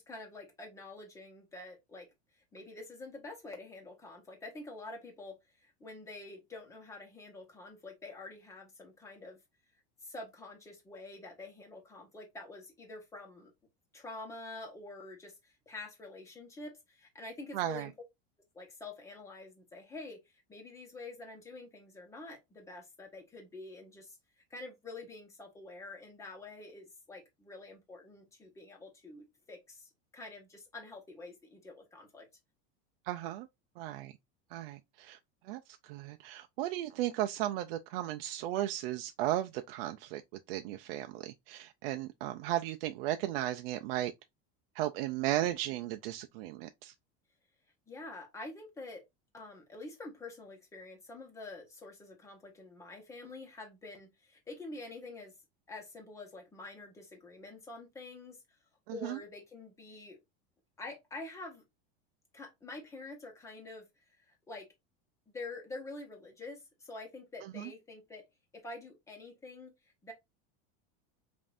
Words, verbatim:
kind of like acknowledging that like maybe this isn't the best way to handle conflict. I think a lot of people, when they don't know how to handle conflict, they already have some kind of subconscious way that they handle conflict that was either from trauma or just past relationships. And I think it's really Right. important to like self-analyze and say, hey, maybe these ways that I'm doing things are not the best that they could be, and just kind of really being self-aware in that way is like really important to being able to fix kind of just unhealthy ways that you deal with conflict. Uh-huh. Right. Right. That's good. What do you think are some of the common sources of the conflict within your family? And um, how do you think recognizing it might help in managing the disagreements? Yeah, I think that, um, at least from personal experience, some of the sources of conflict in my family have been, they can be anything as as simple as like minor disagreements on things, Mm-hmm. or they can be, I I have ki- my parents are kind of like they're they're really religious, so I think that Mm-hmm. they think that if I do anything that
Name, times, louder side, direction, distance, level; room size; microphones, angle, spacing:
voice 1, 0.0-2.1 2.3-9.4 10.0-13.5 13.9-17.9 18.5-32.3 47.9-49.0 49.3-55.3 55.7-58.6 58.9-60.2 60.8-61.6 62.3-63.9 64.2-64.7 65.3-68.2 68.5-69.7 70.0-70.1, left 2 dB, 10° left, 1.1 m, -47 dB
voice 2, 17.5-17.9 33.0-33.5 33.8-34.2 34.5-35.2 35.4-40.2 40.5-44.1 44.7-46.9 58.9-59.2 67.4-67.7, right 14 dB, 75° right, 0.5 m, -35 dB
5.2 x 2.7 x 2.5 m
supercardioid pair, 160°, 29 cm